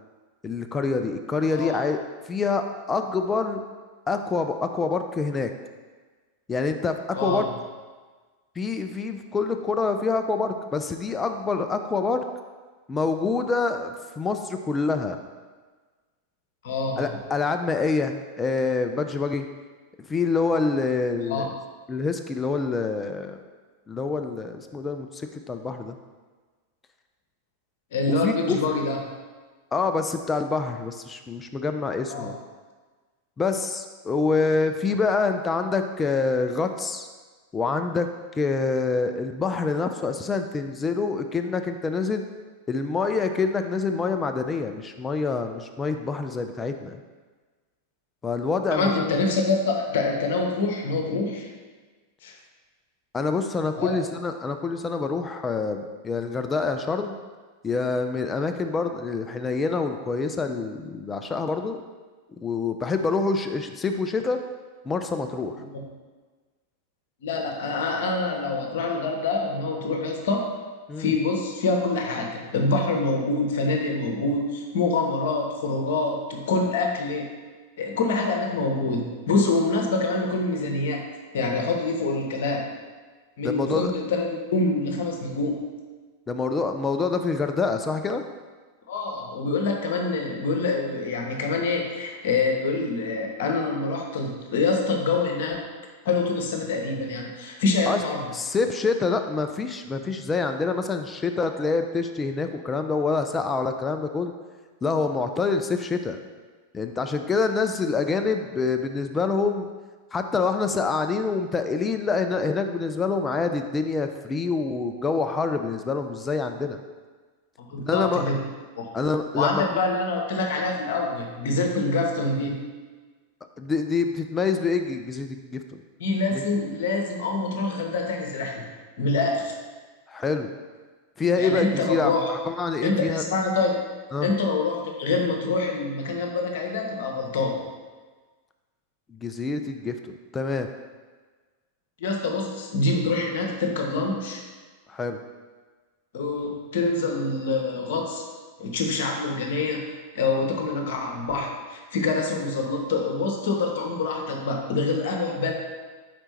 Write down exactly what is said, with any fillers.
القريه دي القريه دي اه فيها اكبر اكوا اكوا بارك هناك. يعني انت في اكوا بارك اه في في في كل القرى فيها اكوا بارك، بس دي اكبر اكوا بارك موجوده في مصر كلها. أل- اه العاب مائيه، آه بادج باجي، في اللي هو ال- ال- اه الهيسكي، اللي هو ال- اللي هو ال- اسمه ده الموتوسيكل بتاع البحر ده. اللي هو وفي البيتش وفي باجي ده. اه بس بتاع البحر، بس مش مش مجمع اسمه. اه بس وفي بقى انت عندك آه، غطس، وعندك آه، البحر نفسه اساسا تنزله كأنك انت نازل المية، كأنك نازل مية معدنية، مش مية مش مية بحر زي بتاعتنا. فالوضع كمان انت مختلف. نفسك يا اسطى، انت انت ناوي تروح ناوي تروح؟ انا بص، انا كل اه سنة انا كل سنة بروح آه، يا الغردقة يا شرم، يا من الاماكن برضه الحنينة والكويسة اللي بعشقها برضه، وبحب اروح ش- صيف وشتاء، مرسى مطروح. لا لا، انا انا لو هتروح الغردقه وناوي تروح يا اسطى، في مم. بص فيها كل حاجه، البحر موجود، فنادق موجود، مغامرات، خروجات، كل اكل، كل حاجه هناك موجوده. بص، ومناسبه كمان لكل الميزانيات، يعني حط دي فوق الكلام، ده من الموضوع ده فندق ثلاث نجوم لخمس نجوم. ده موضوع الموضوع ده في الغردقة صح كده؟ اه وبيقول لك كمان، بيقول لك يعني كمان ايه، آه بيقول آه انا لما رحت يا اسطى الجو هناك حلو طول السنه تقريبا، يعني مفيش ايام أص... حر. صيف شتاء، لا مفيش مفيش زي عندنا مثلا الشتاء تلاقي بتشتي هناك والكلام ده، ولا سقعة ولا الكلام ده كله. لا هو معتدل صيف شتاء. انت عشان كده الناس الأجانب ب- بالنسبة لهم، حتى لو احنا سقعانين ومتقلين، لا هنا- هناك بالنسبة لهم عادي، الدنيا فري والجو حر بالنسبة لهم مش زي عندنا. ان انا بالظبط ما... كده. انا لما وعندك بقى اللي انا قلت لك عليها في الاول، جزيره الجافتون دي، دي, دي بتتميز بايه جزيرة الجفتون؟ دي لازم لازم اول ما تروح الغردقه تحجز رحله من الاخر. حلو. فيها ايه بقى يعني انت الجزيرة؟ لو رحت، عبارة عن ايه انت فيها؟ اسمعني طيب، انت اه لو رحت من غير ما تروح المكان اللي انا بقول لك عليه ده تبقى غلطان. جزيرة الجفتون تمام. يا اسطى بص، دي بتروح هناك تركب لانش، حلو. وتنزل آه، غطس، تشوف شعاب مرجانيه، آه، وتاكل هناك على البحر، في كراسي ومظلات، بص تقدر تعوم براحتك بقى، ده غير الاهبل.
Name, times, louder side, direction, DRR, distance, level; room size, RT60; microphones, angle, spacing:
voice 1, 0.4-2.0 2.3-3.6 4.1-5.5 6.5-7.4 8.6-12.2 12.9-15.2 17.0-19.4 20.1-21.5 21.9-23.4 23.9-26.0 28.1-28.6 29.7-32.3 33.4-37.1 37.5-38.1 38.4-42.2 42.7-47.0 48.2-48.9 53.1-57.1 57.6-61.8 62.4-64.4 64.9-65.5 70.9-71.1 83.4-83.9 86.3-88.2 97.9-98.1 98.3-104.3 104.8-106.2 106.7-109.7 110.1-116.8 117.8-118.2 118.9-119.8 123.6-125.6 126.3-126.5 130.1-130.5 131.2-133.2 134.1-134.3 139.1-140.7 144.9-145.2, left 4 dB, 15° left, 6 dB, 0.4 m, -26 dB
voice 2, 1.5-1.8 7.1-7.4 16.6-17.0 21.3-21.4 27.9-29.0 32.1-32.3 48.7-51.5 52.2-52.3 53.8-53.9 65.6-65.8 67.2-70.5 71.0-77.3 77.8-81.0 81.3-82.7 83.4-85.6 88.9-95.6 96.0-98.2 117.6-118.4 118.8-118.9 119.4-122.6 126.0-128.7 129.0-129.5 131.4-132.2 132.8-133.8 134.2-137.6 142.0-144.4 146.1-148.2 148.6-155.5, left 3 dB, 55° left, 2 dB, 0.9 m, -26 dB
4.9 x 4.4 x 4.5 m, 1.4 s
figure-of-eight pair, 90°, 0 cm